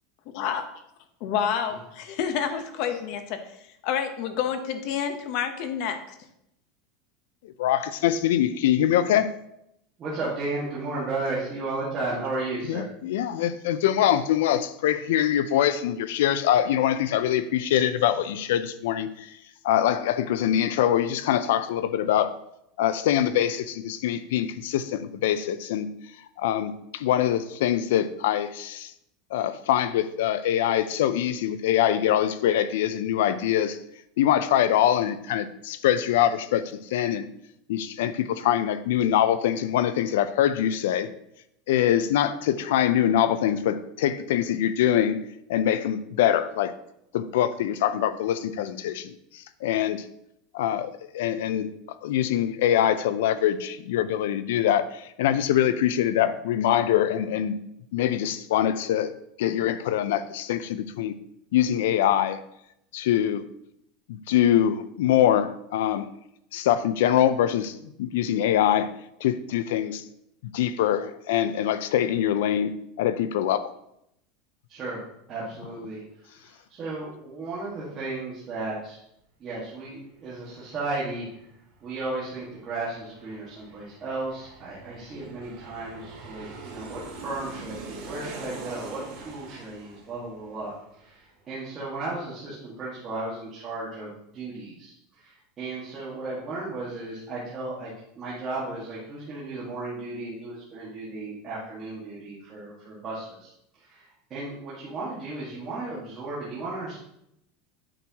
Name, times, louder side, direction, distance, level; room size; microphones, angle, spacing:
voice 1, 1.2-3.2 3.5-3.6 3.8-6.0, left 8 dB, 50° left, 0.8 m, -28 dB
voice 2, 7.4-9.3 12.7-19.3 19.6-22.3 22.8-25.9 26.4-28.9 29.3-33.8 34.2-37.3 37.7-41.1 41.7-45.2 45.5-46.7 47.1-50.0 50.5-51.7 52.0-57.6 57.9-59.1 59.4-61.1 61.5-62.4 62.9-63.4 64.1-66.1 66.5-68.9 69.2-70.0 70.5-72.7 73.0-73.7, left 11 dB, 80° left, 0.5 m, -24 dB
voice 3, 10.0-12.9 74.7-79.0 79.4-81.3 81.8-103.5 103.8-107.0, right 2 dB, 25° right, 1.8 m, -34 dB
Aircraft, 80.2-91.5 91.8-91.9, right 3 dB, 50° right, 2.6 m, -44 dB
8.9 x 6.2 x 2.9 m
supercardioid pair, 170°, 0 cm